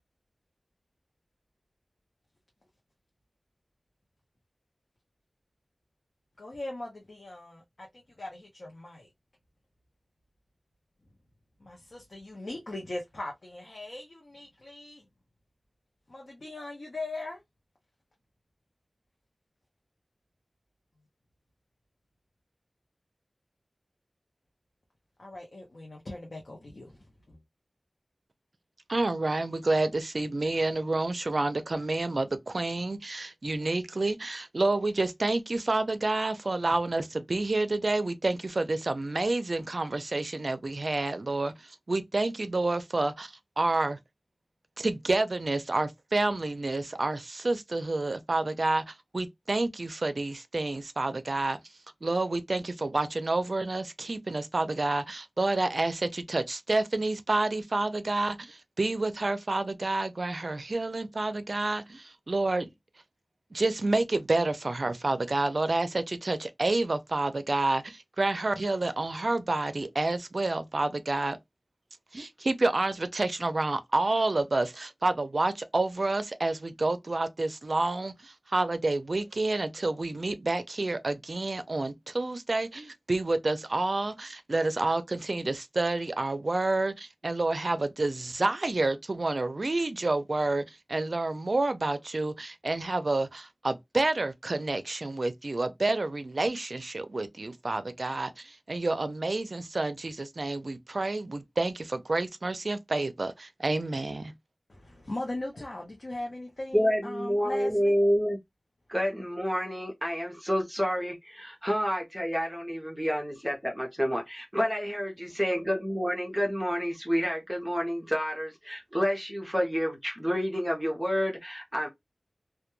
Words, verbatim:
Go ahead, Mother Dion. I think you got to hit your mic. My sister Uniquely just popped in. Hey, Uniquely. Mother Dion, you there? All right, Edwin, I'm turning back over to you. All right, we're glad to see Mia in the room, Sharonda come in, Mother Queen, Uniquely. Lord, we just thank you, Father God, for allowing us to be here today. We thank you for this amazing conversation that we had, Lord. We thank you, Lord, for our togetherness, our familyness, our sisterhood, Father God. We thank you for these things, Father God. Lord, we thank you for watching over us, keeping us, Father God. Lord, I ask that you touch Stephanie's body, Father God. Be with her, Father God. Grant her healing, Father God. Lord, just make it better for her, Father God. Lord, I ask that you touch Ava, Father God. Grant her healing on her body as well, Father God. Keep your arms of protection around all of us. Father, watch over us as we go throughout this long holiday weekend until we meet back here again on Tuesday. Be with us all. Let us all continue to study our word. And Lord, have a desire to want to read your word and learn more about you and have a, a better connection with you, a better relationship with you, Father God. In your amazing Son, Jesus' name, we pray. We thank you for grace, mercy, and favor. Amen. Mother Newtown, did you have anything? Good um, morning. Good morning. I am so sorry. Oh, I tell you, I don't even be on the set that much no more. But I heard you saying good morning. Good morning, sweetheart. Good morning, daughters. Bless you for your reading of your word. I'm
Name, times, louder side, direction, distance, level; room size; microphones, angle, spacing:
voice 1, 6.4-9.1 11.6-15.1 16.1-17.4 25.2-27.4 104.7-108.0, left 2 dB, 65° left, 0.6 m, -40 dB
voice 2, 28.9-41.5 41.9-44.0 44.8-51.6 52.0-62.7 63.5-71.4 72.1-104.3, right 2 dB, 60° right, 0.4 m, -29 dB
voice 3, 106.7-108.4 108.9-121.9, equal, 5° right, 0.6 m, -29 dB
2.2 x 2.2 x 2.9 m
wide cardioid pair, 70°, 0 cm